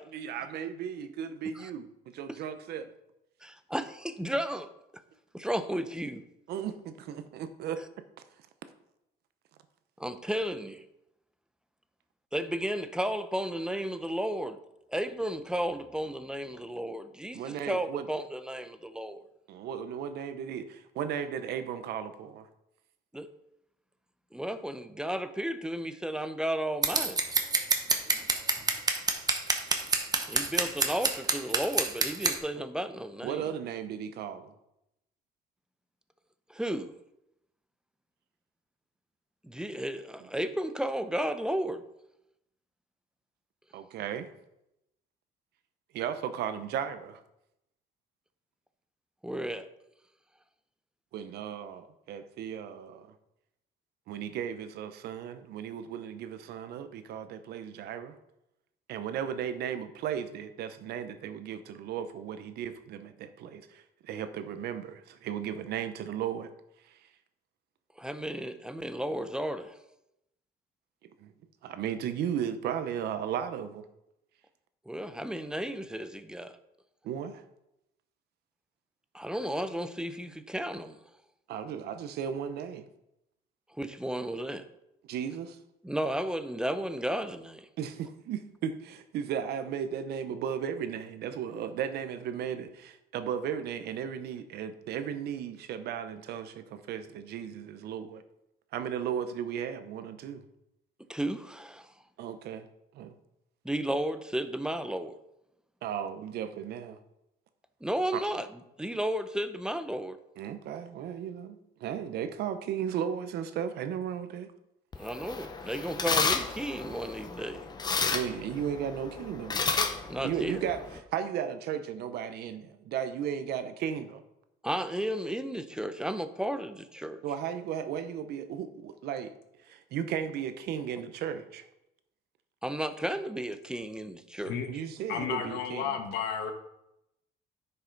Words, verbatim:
Yeah, I may be. It could be you with your drunk self. I ain't drunk. What's wrong with you? I'm telling you. They began to call upon the name of the Lord. Abram called upon the name of the Lord. Jesus name, called what, upon the name of the Lord. What, what name did he? What name did Abram call upon? The, well, when God appeared to him, he said, "I'm God Almighty." He built an altar to the Lord, but he didn't say nothing about no name. What other name did he call him? Who? G- uh, Abram called God Lord. Okay. He also called him Jireh. Where at? When uh at the uh when he gave his uh, son, when he was willing to give his son up, he called that place Jireh. And whenever they name a place, that that's the name that they would give to the Lord for what he did for them at that place. They helped them remember. So they would give a name to the Lord. How many how many lords are there? I mean, to you, it's probably a, a lot of them. Well, how many names has he got? One. I don't know. I was going to see if you could count them. I just, I just said one name. Which one was that? Jesus. No, I wasn't. That wasn't God's name. He said, "I have made that name above every name." That's what uh, that name has been made above every name, and every knee, and every knee shall bow and tongue shall confess that Jesus is Lord. How many lords do we have? One or two? Two. Okay. The Lord said to my Lord. Oh, we jumping now. No, I'm not. The Lord said to my Lord. Okay, well, you know, hey, they call kings lords and stuff. Ain't nothing wrong with that. I know. They gonna call me king one of these days. Hey, you ain't got no kingdom. Not you, yet. You got how you got a church and nobody in there? That you ain't got a kingdom. I am in the church. I'm a part of the church. Well, how you gonna? Where you gonna be? A, who, like, you can't be a king in the church. I'm not trying to be a king in the church. You, you said I'm not gonna lie, Byron.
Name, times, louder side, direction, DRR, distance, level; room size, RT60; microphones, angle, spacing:
voice 1, 0.1-2.9 6.5-7.8 17.3-18.1 19.5-22.5 33.2-34.5 43.7-44.3 45.9-47.2 51.1-53.1 54.1-58.1 58.9-66.5 66.9-67.0 71.2-71.3 71.6-73.8 77.0-77.4 81.5-82.9 85.1-85.6 87.8-98.2 98.7-100.4 102.2-102.7 102.9-103.1 105.8-107.0 108.1-108.2 110.4-114.5 118.1-119.6 120.2-120.8 121.1-124.2 127.2-129.3 129.7-131.6 134.7-136.0, right 8 dB, 75° right, 10 dB, 0.8 m, -35 dB
voice 2, 3.4-4.7 5.3-6.2 10.0-10.8 12.3-14.6 14.9-19.2 23.1-23.3 24.3-27.2 30.3-33.5 36.5-36.9 39.4-41.8 49.2-49.7 68.0-69.8 74.9-76.6 79.1-81.0 83.8-84.6 85.8-87.7 101.1-101.9 103.6-105.1 107.8-108.5 108.8-110.2 115.0-117.6 120.1-120.6 124.6-127.2 132.6-134.6, right 1 dB, 5° right, 10 dB, 0.6 m, -33 dB
Scissors, 26.8-32.4, right 3 dB, 20° right, 1.0 m, -27 dB
sound 1, 114.9-121.0, left 4 dB, 25° left, 0.8 m, -32 dB
voice 3, 135.1-136.5, left 7 dB, 80° left, 5 dB, 1.3 m, -32 dB
10.0 x 5.6 x 4.0 m, 0.85 s
cardioid pair, 110°, 17 cm